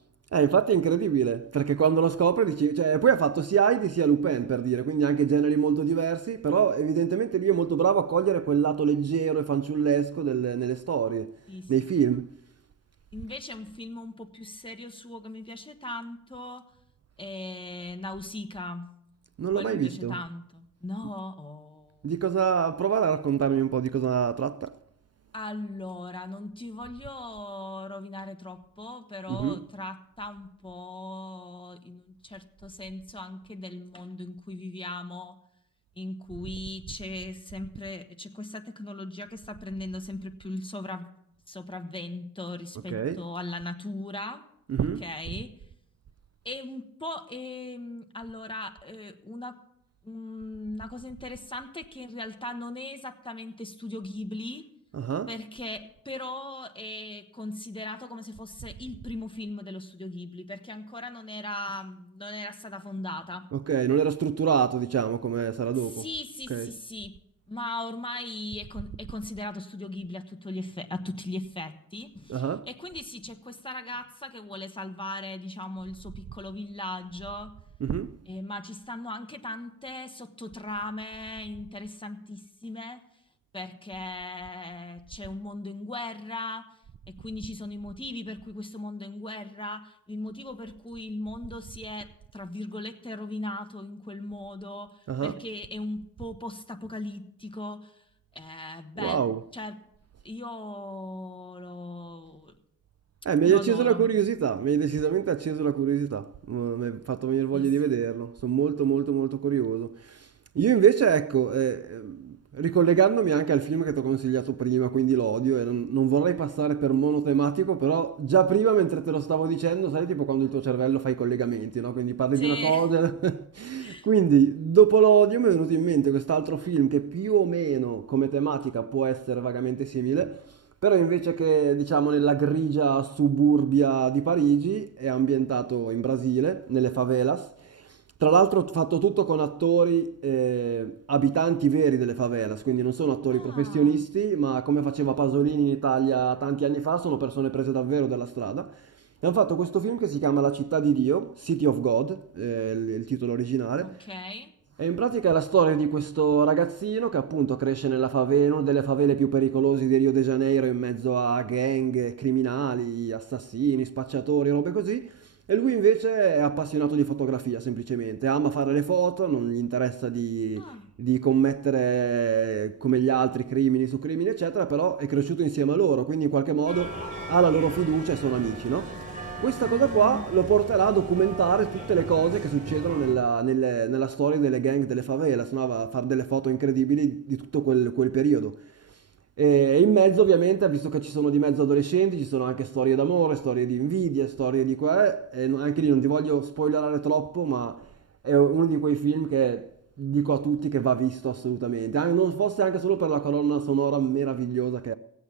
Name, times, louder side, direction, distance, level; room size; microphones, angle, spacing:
voice 1, 0.3-11.3 11.7-12.3 19.4-20.2 22.0-24.7 29.3-29.6 42.9-43.2 44.7-45.0 54.9-55.3 63.5-66.1 66.5-66.7 72.3-72.7 77.8-78.1 95.1-95.4 99.0-99.5 103.3-110.3 110.6-130.4 130.8-137.9 138.2-148.7 149.2-154.0 154.8-165.1 165.5-170.6 171.0-177.0 177.3-178.9 179.4-188.6 189.4-197.9 198.2-199.7 200.0-204.9, right 8 dB, 50° right, 0.4 m, -24 dB
voice 2, 13.1-16.6 17.2-18.9 19.5-22.0 25.3-35.4 36.0-41.1 41.5-44.5 45.0-45.5 46.4-49.6 50.0-54.7 55.3-63.5 65.7-67.1 67.5-77.5 78.3-83.0 83.5-86.7 87.2-98.0 98.3-99.2 99.5-99.8 100.2-102.5 103.4-104.1 107.5-107.9 122.4-122.9 123.8-124.1 143.3-144.0 153.8-154.5 170.6-170.9 179.6-180.3, left 1 dB, 15° left, 1.2 m, -38 dB
sound 1, 176.7-183.1, right 1 dB, 25° right, 3.8 m, -37 dB
16.5 x 8.2 x 7.2 m
wide cardioid pair, 95°, 34 cm